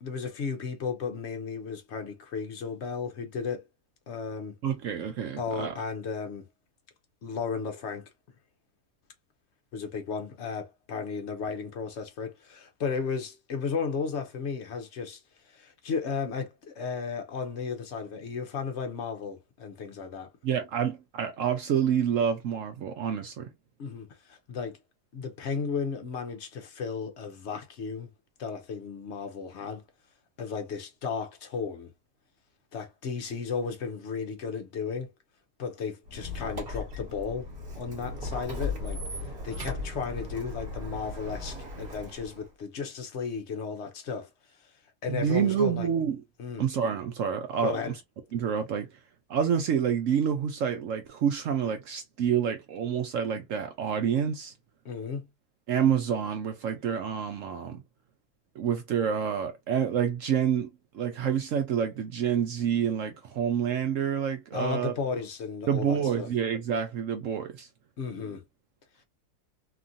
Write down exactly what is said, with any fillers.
there was a few people, but mainly it was apparently Craig Zobel who did it. Um, okay, okay. Oh, uh, and um, Lauren LaFranc was a big one, uh, apparently in the writing process for it. But it was it was one of those that for me has just, um, I, uh, on the other side of it, are you a fan of like Marvel and things like that? Yeah, I I absolutely love Marvel, honestly. Mm-hmm. Like the Penguin managed to fill a vacuum that I think Marvel had of like this dark tone that D C's always been really good at doing, but they've just kind of dropped the ball on that side of it. Like they kept trying to do like the Marvel-esque adventures with the Justice League and all that stuff, and everyone's going like, mm. "I'm sorry, I'm sorry, I'll, I'm sorry to interrupt." Like I was gonna say, like, do you know who's like, like who's trying to like steal like almost like like that audience? Mm-hmm. Amazon with like their um um with their uh like Gen. Like, have you seen like the like the Gen Z and like Homelander, like uh, uh the boys and the boys, yeah, exactly, the boys. Mm-hmm.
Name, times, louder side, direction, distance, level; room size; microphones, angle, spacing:
voice 1, 0.0-3.6 4.1-4.5 5.4-6.4 7.2-8.1 9.7-15.2 15.5-20.3 23.8-24.8 25.1-28.1 28.4-29.8 30.4-31.9 32.7-35.1 35.6-37.5 37.7-44.3 45.0-45.9 46.4-46.7 47.6-47.9 54.8-55.2 64.5-66.3 68.0-68.4, left 5 dB, 60° left, 0.7 m, -34 dB
voice 2, 4.6-5.8 20.4-23.5 45.1-46.2 46.6-47.8 48.3-48.9 49.3-54.5 55.7-57.8 58.6-64.9 65.7-67.7, right 8 dB, 65° right, 0.8 m, -28 dB
Squeak, 36.0-42.5, left 2 dB, 40° right, 1.1 m, -37 dB
2.9 x 2.5 x 2.6 m
omnidirectional pair, 1.7 m